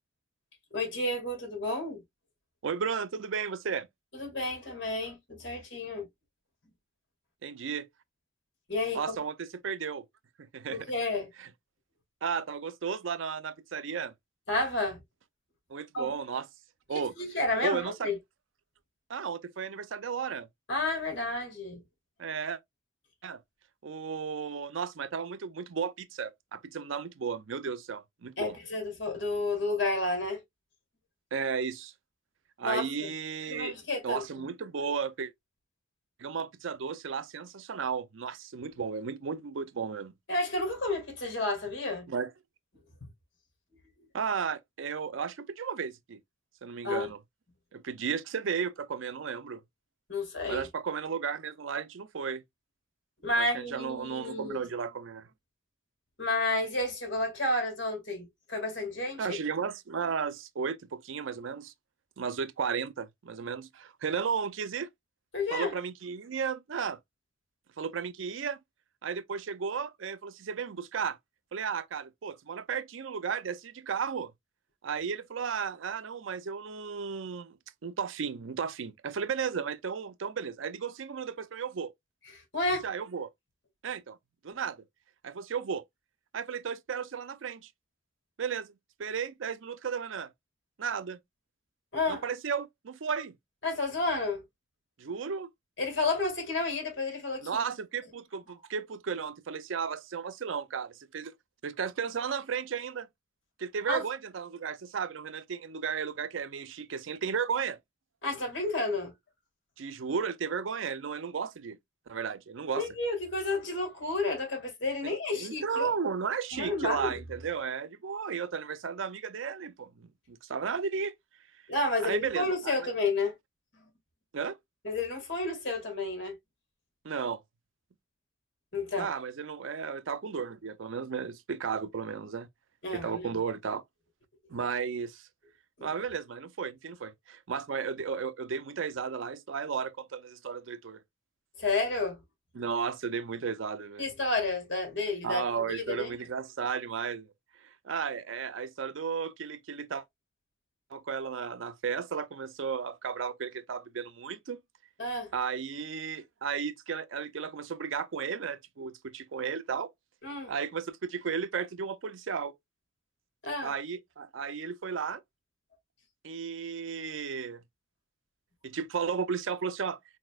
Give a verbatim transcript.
Oi, Diego, tudo bom? Oi, Bruna, tudo bem e você? Tudo bem também, tudo certinho. Entendi. E aí, Nossa, como... ontem você perdeu. o que é? Ah, tava gostoso lá na, na pizzaria. Tava? Muito bom, nossa. Que Oh, dia que era oh, mesmo? eu não sabia. Ontem? Ah, ontem foi aniversário da Elora. Ah, é verdade. É, é. O... Nossa, mas tava muito, muito boa a pizza. A pizza não tava muito boa. Meu Deus do céu, muito É bom. pizza do, fo- do, do lugar lá, né? É isso. Nossa, mas Aí, que nossa, tanto? muito boa. Peguei uma pizza doce lá, sensacional. Nossa, muito bom, é muito, muito, muito bom mesmo. Eu acho que eu nunca comi pizza de lá, sabia? Mas- Ah, eu, eu acho que eu pedi uma vez aqui, se eu não me Ah, engano. Eu pedi, acho que você veio pra comer, eu não lembro. não Mas acho sei. que pra comer no lugar mesmo lá a gente não foi. Acho que a Mas, gente já não, não, não combinou de ir lá comer. mas, e aí, você chegou lá que horas ontem? Foi bastante Ah, eu gente? cheguei umas, umas oito e pouquinho, mais ou menos. Umas oito e quarenta, mais ou menos. O Renan não quis ir, Por falou quê? pra mim que ia. Ah, falou pra mim que ia. Aí depois chegou, eh, falou assim: você vem me buscar? Falei: ah, cara, pô, você mora pertinho no lugar, desce de carro. Aí ele falou: ah, ah, não, mas eu não, não tô afim, não tô afim. Aí eu falei: beleza, mas então, então beleza. Aí ligou cinco minutos depois pra mim: eu vou. Falei assim: Ué? ah, eu vou. É, então, do nada. Aí falou assim: eu vou. Aí eu falei: então eu espero você lá na frente. Beleza, esperei dez minutos, cadê o Renan? Nada. Não Ah, apareceu, não foi. ah, você tá zoando? Juro. Ele falou pra você que não ia, depois ele falou que ia. Nossa, eu fiquei puto, com- fiquei puto com ele ontem. Falei assim: ah, você é um vacilão, cara. Você fez, fez ficar esperando você lá na frente ainda. Porque ele tem Nossa, vergonha de entrar nos lugares, você sabe, no Renan ele tem lugar, lugar que é meio chique assim, ele tem vergonha. ah, você tá brincando? Te juro, ele tem vergonha. Ele não, ele não gosta de ir, na verdade. Ele não gosta. Meu, que coisa de loucura da cabeça dele. Nem é chique, Então, não é é chique lá, normal. entendeu? É de boa. E outro aniversário da amiga dele, pô. Não custava nada de ir. Não, mas Aí, ele não foi no beleza. seu Aí, também, né? hã? Mas ele não foi no seu também, né? Não. Então, Ah, mas ele não. É, ele tava com dor no dia, pelo menos é explicável, pelo menos, né? Que ele é, tava com não. dor e tal. Mas. Ah, beleza, mas não foi, enfim, não foi. Mas mas eu, eu, eu, eu dei muita risada lá, e a Elora contando as histórias do Heitor. Sério? Nossa, eu dei muita risada, Que velho. histórias da- dele, da Ah, o vida Heitor é muito dele? engraçado demais. Ah, é a história do que ele, que ele tava com ela na, na festa, ela começou a ficar brava com ele que ele tava bebendo muito. Ah, Aí, aí disse que ela, ela, que ela começou a brigar com ele, né? Tipo, discutir com ele e tal. hum, Aí começou a discutir com ele perto de uma policial. ah, Aí, aí ele foi lá e, e tipo, falou pra policial, falou assim, ó,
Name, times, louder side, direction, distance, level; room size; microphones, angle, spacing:
voice 1, 0.7-2.0 4.1-6.1 8.7-9.2 10.7-11.3 14.5-15.0 15.9-16.1 16.9-18.2 20.7-21.8 28.4-30.4 32.6-33.1 33.5-34.2 40.3-42.1 46.8-47.1 50.1-50.6 53.2-54.6 56.2-59.4 65.3-65.7 82.3-82.8 91.9-92.2 93.6-94.4 95.8-97.6 103.9-104.0 108.2-109.1 112.7-115.9 116.5-117.2 121.7-123.3 124.8-126.4 128.7-129.1 132.8-133.4 134.4-134.6 135.8-135.9 141.6-142.2 144.0-146.1 155.0-155.3 160.2-160.5 163.4-163.7, left 2 dB, 70° left, 2.4 m, -31 dB
voice 2, 2.6-3.9 7.4-7.9 8.9-10.0 10.4-10.9 11.4-11.5 12.2-14.1 15.7-16.5 16.9-17.1 17.6-18.1 19.1-20.5 22.2-22.6 23.2-23.4 23.8-28.6 31.3-31.9 32.6-33.7 34.0-35.3 36.2-40.1 42.1-42.3 44.1-46.2 46.6-47.2 47.7-49.6 50.5-52.4 53.4-55.3 59.2-61.7 62.2-64.9 65.5-67.0 67.8-68.6 69.0-71.2 71.5-74.3 74.8-77.6 77.8-81.9 82.8-83.3 83.8-84.2 84.4-84.8 85.2-85.8 86.3-87.7 88.4-88.7 89.0-90.3 90.8-91.2 92.1-93.4 95.0-95.5 97.4-101.3 101.6-103.1 103.6-107.8 109.8-111.8 112.1-112.8 115.0-119.9 120.3-121.1 122.0-122.9 124.3-124.5 127.0-127.4 129.0-132.5 132.9-133.8 134.5-135.3 135.8-141.0 142.5-144.0 145.2-147.3 147.8-150.0 150.9-154.6 155.3-159.9 160.5-162.5 163.6-165.2 166.2-167.6 168.6-170.0, right 6 dB, 90° right, 0.5 m, -34 dB
4.3 x 4.2 x 2.3 m
head